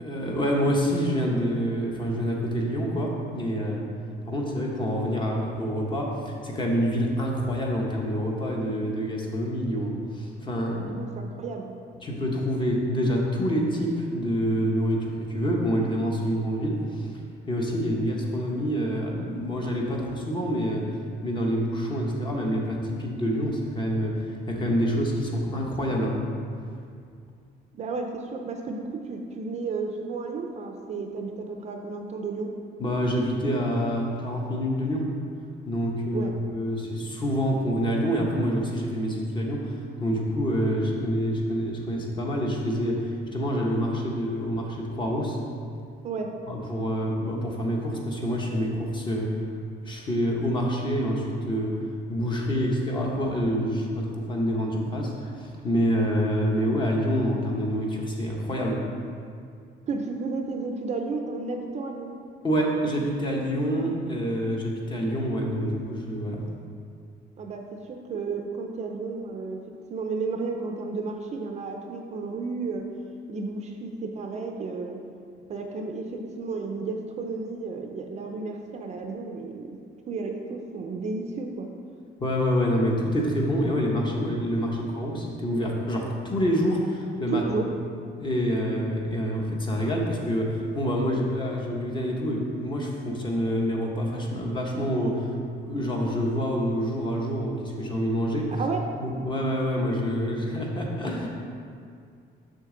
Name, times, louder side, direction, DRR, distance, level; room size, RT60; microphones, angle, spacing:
voice 1, 0.0-3.8 4.3-6.1 6.4-10.9 12.0-17.1 17.5-20.8 21.2-26.2 32.8-35.1 35.7-45.4 46.5-49.3 49.8-51.8 52.1-58.8 62.4-66.5 82.2-87.4 88.2-95.3 95.6-98.5 99.0-101.3, equal, 25° left, -1 dB, 0.9 m, -27 dB
voice 2, 10.8-11.7 27.7-32.5 36.1-36.3 46.0-46.3 59.9-62.1 67.4-69.6 69.9-72.8 73.3-75.0 75.5-79.8 80.1-81.7 87.3-87.7 98.6-98.8, right 4 dB, 35° right, 3 dB, 0.5 m, -32 dB
6.4 x 6.4 x 3.7 m, 2.3 s
cardioid pair, 175°, 19 cm